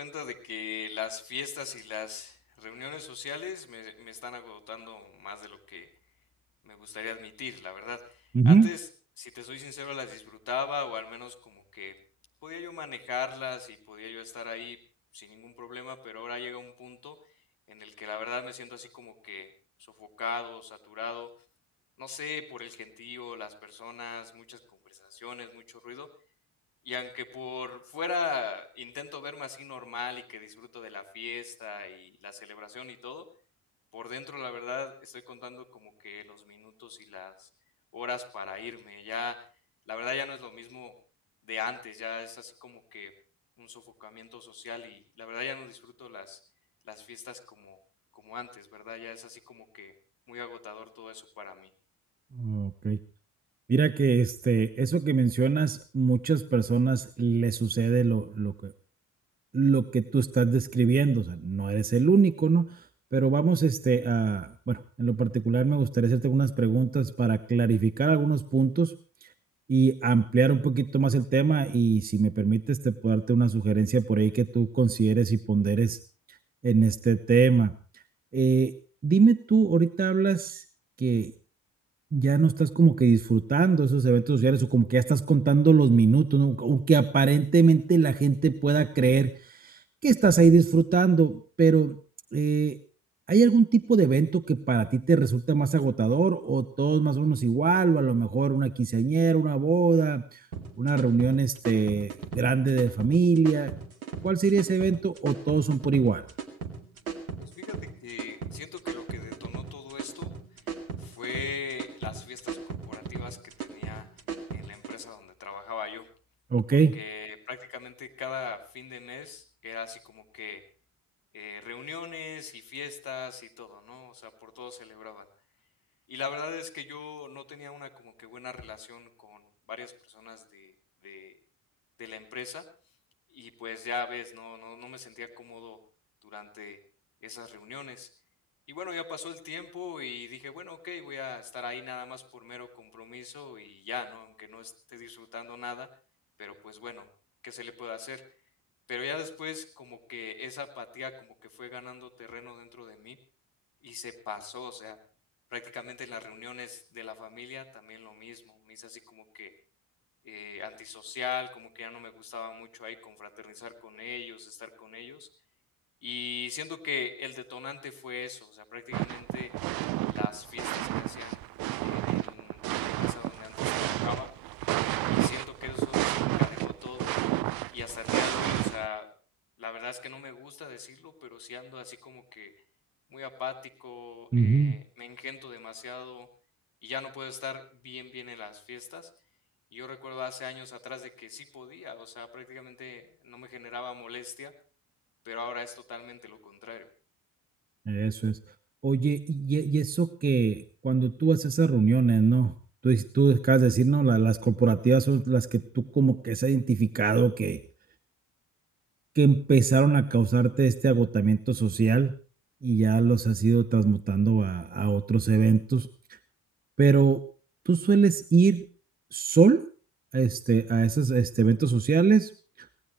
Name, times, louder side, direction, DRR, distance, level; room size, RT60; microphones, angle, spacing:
voice 1, 0.0-5.9 6.6-8.9 9.2-11.9 12.4-14.8 15.1-17.2 17.7-19.5 20.0-21.3 22.0-24.6 24.9-26.1 26.8-33.2 33.9-37.5 37.9-39.5 39.9-40.9 41.4-43.1 43.6-46.4 46.9-47.8 48.1-49.9 50.3-51.7 107.4-110.3 111.0-114.1 114.5-116.1 116.7-120.6 121.3-125.3 126.1-130.7 131.0-131.3 132.0-132.6 133.3-135.8 136.2-136.8 137.2-138.1 138.7-145.9 146.4-147.1 147.4-148.2 148.9-153.2 153.8-155.0 155.5-159.5 160.2-165.3 166.0-169.5 170.1-171.4 171.8-174.3 175.1-177.1 177.7-179.1 179.6-182.5 183.1-186.3 186.8-189.1 189.7-194.5 195.2-196.9, left 6 dB, 55° left, 6 dB, 2.9 m, -40 dB
voice 2, 8.3-8.7 52.4-53.0 53.7-58.7 59.5-62.8 63.1-68.9 69.7-76.0 76.6-77.7 78.3-78.7 79.0-80.6 81.0-81.3 82.1-92.0 92.3-92.8 93.3-100.4 100.8-103.7 104.2-106.3 116.5-117.0 184.3-184.8 197.9-198.4 198.8-202.5 202.8-207.6 209.2-212.1 212.6-215.9 216.8-217.2 217.7-218.6 219.1-219.6 220.1-222.3, right 5 dB, 20° right, 14 dB, 0.9 m, -23 dB
sound 1, 100.5-115.0, right 5 dB, 85° right, 2.2 m, -37 dB
sound 2, 168.9-170.3 170.6-178.9, right 16 dB, 55° right, 0.7 m, -30 dB
23.5 x 18.5 x 3.1 m, 0.36 s
hypercardioid pair, 45°, 42 cm